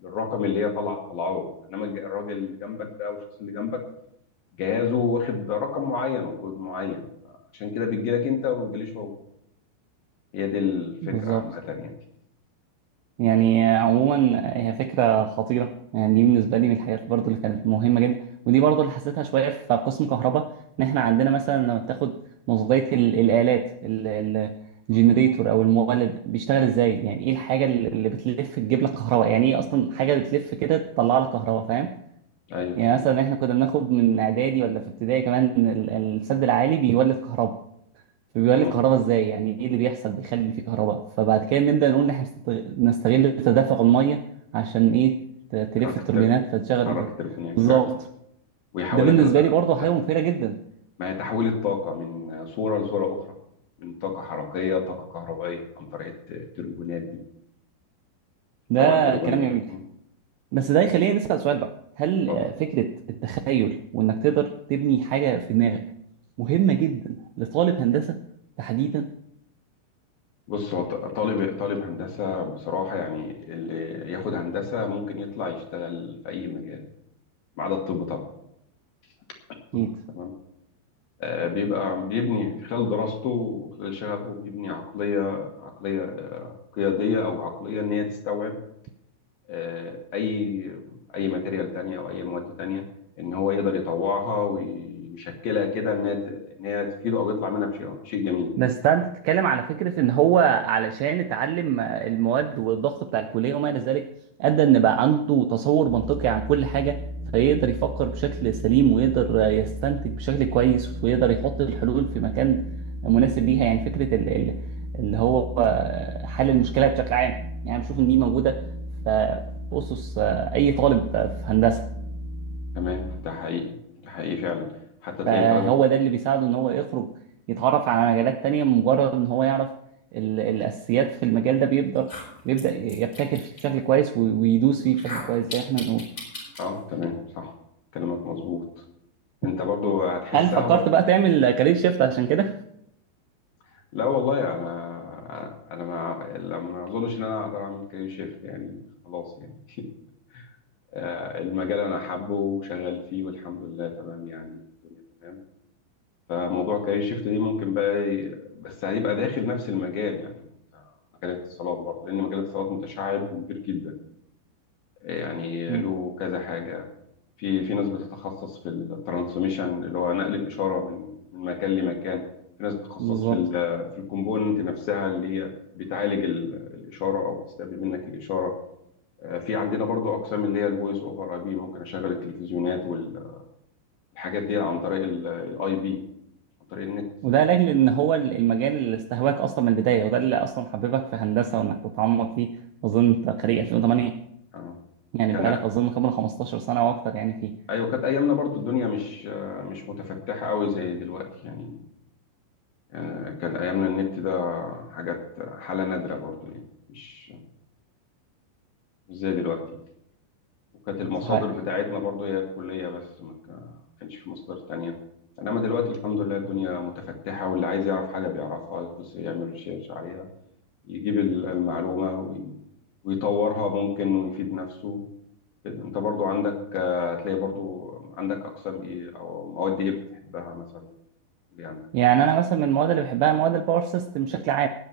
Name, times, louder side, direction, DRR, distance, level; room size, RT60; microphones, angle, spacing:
voice 1, 0.0-3.8 4.6-7.0 7.5-9.1 10.3-11.9 32.5-33.0 38.5-38.7 45.8-46.3 46.9-47.8 48.7-49.4 51.0-53.2 53.8-57.2 58.8-59.8 62.3-62.4 70.5-76.9 77.6-78.2 79.7-79.8 80.2-80.3 81.2-88.6 89.5-92.8 93.2-98.5 122.8-123.7 124.0-124.7 125.0-125.7 136.6-137.5 137.9-138.7 139.4-140.8 143.9-148.8 149.0-149.5 149.8-149.9 150.3-150.5 150.9-155.4 156.3-160.4 160.7-160.9 161.2-163.9 165.0-166.9 167.4-172.2 172.6-178.6 179.2-183.4 184.2-186.0 186.7-187.1 194.5-194.8 195.3-195.6 197.7-201.8 202.9-206.6 206.9-207.4 209.1-209.6 210.9-214.9 215.4-220.3 220.8-222.6 223.0-225.0 225.6-230.0 230.3-231.0 231.5-231.8, left 6 dB, 65° left, 1 dB, 2.6 m, -29 dB
voice 2, 11.0-11.5 13.2-20.5 20.8-22.2 22.5-24.5 24.9-31.9 32.8-37.6 38.4-44.2 44.5-45.2 45.5-47.1 47.6-48.0 48.9-50.6 58.7-59.6 60.5-61.7 62.0-65.8 66.4-68.2 68.6-69.1 79.7-80.0 98.6-104.1 104.4-107.0 107.3-112.6 113.0-114.6 114.9-118.6 119.1-119.4 119.7-121.8 125.3-127.1 127.5-129.7 130.1-132.1 132.5-136.1 140.3-142.5 165.7-165.9 173.0-173.4 187.2-192.6 192.8-194.2 195.1-197.6 211.3-211.5 231.9-234.7, right 10 dB, 85° right, 8 dB, 2.4 m, -22 dB
sound 1, 105.9-123.2, equal, 65° right, 3.2 m, -34 dB
sound 2, 131.4-131.5 132.0-133.6 134.9-136.6, left 2 dB, 20° left, 6.5 m, -37 dB
19.0 x 7.2 x 5.8 m, 0.75 s
omnidirectional pair, 5.5 m